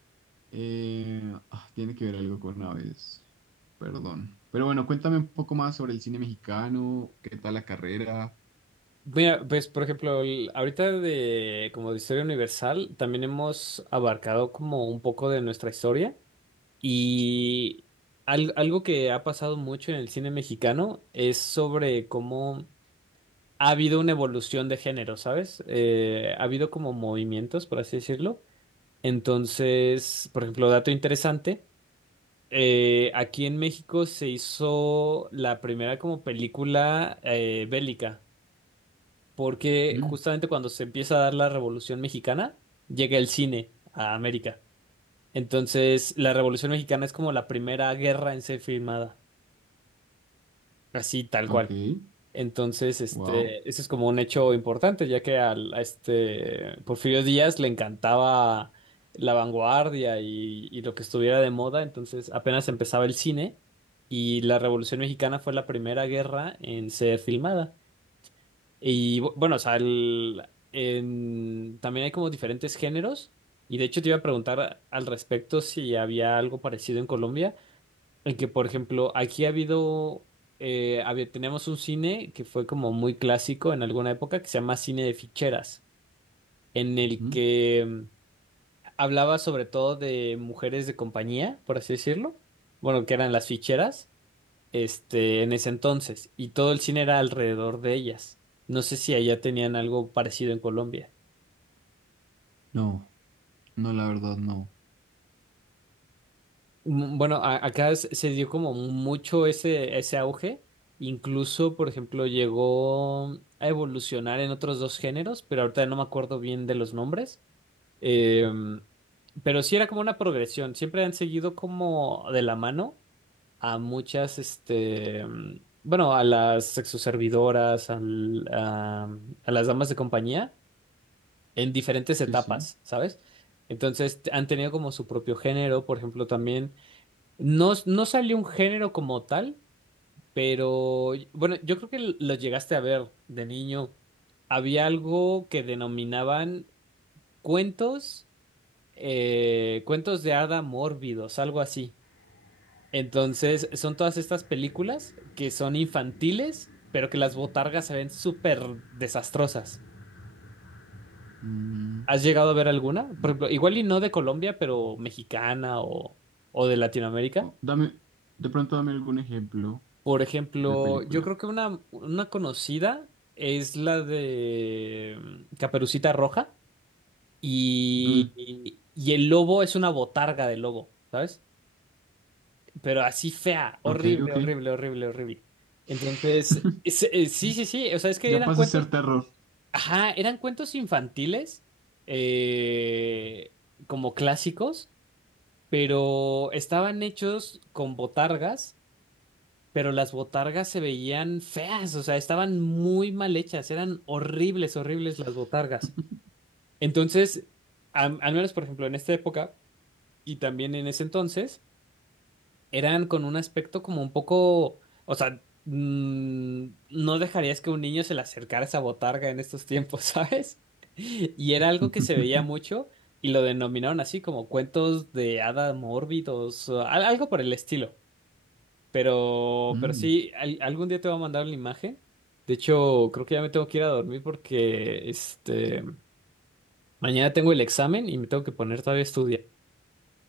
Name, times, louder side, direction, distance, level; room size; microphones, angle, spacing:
voice 1, 0.5-3.2 3.8-8.3 39.9-40.1 51.5-52.0 53.1-53.5 87.2-87.4 102.7-103.1 103.8-104.7 132.3-132.7 161.4-162.1 163.2-163.3 167.4-168.0 168.4-169.8 170.7-171.3 178.0-178.3 183.9-184.5 185.9-186.8 187.4-187.5 188.3-189.3 205.2-205.5 205.8-206.2 221.8-222.5 229.7-230.1, right 5 dB, 75° right, 0.4 m, -29 dB
voice 2, 9.1-16.1 16.8-17.8 18.3-22.7 23.6-28.3 29.0-31.6 32.5-38.2 39.4-42.5 42.9-43.6 43.9-44.5 45.3-49.1 50.9-51.7 52.3-58.7 59.1-63.5 64.1-67.7 68.8-70.5 70.7-73.3 73.7-77.5 78.3-80.2 80.6-85.8 86.7-88.1 89.0-92.3 92.8-94.0 94.7-98.3 98.7-101.1 106.9-110.6 111.0-117.3 118.0-118.8 119.5-122.9 123.6-125.6 125.8-130.5 131.6-133.1 133.7-136.7 137.4-139.5 140.4-143.9 144.5-146.6 147.4-148.2 149.0-151.9 152.9-155.1 155.4-156.6 156.9-159.8 162.1-166.1 166.5-167.4 170.1-173.1 173.4-176.5 177.4-178.2 178.5-178.6 179.0-180.8 181.1-181.4 182.8-185.3 185.9-186.5 187.0-188.7 189.7-191.6 192.1-193.5 193.9-194.8 195.7-198.7 199.7-205.9 206.8-207.4 207.9-209.5 210.3-211.6 212.7-214.7 215.1-215.4 215.7-220.5 221.0-222.8 223.2-227.9 228.9-232.0 232.5-236.0 237.0-239.4, right 3 dB, 25° right, 0.5 m, -26 dB
sound 1, 152.0-164.4, left 1 dB, 65° left, 2.1 m, -52 dB
8.6 x 8.5 x 3.5 m
head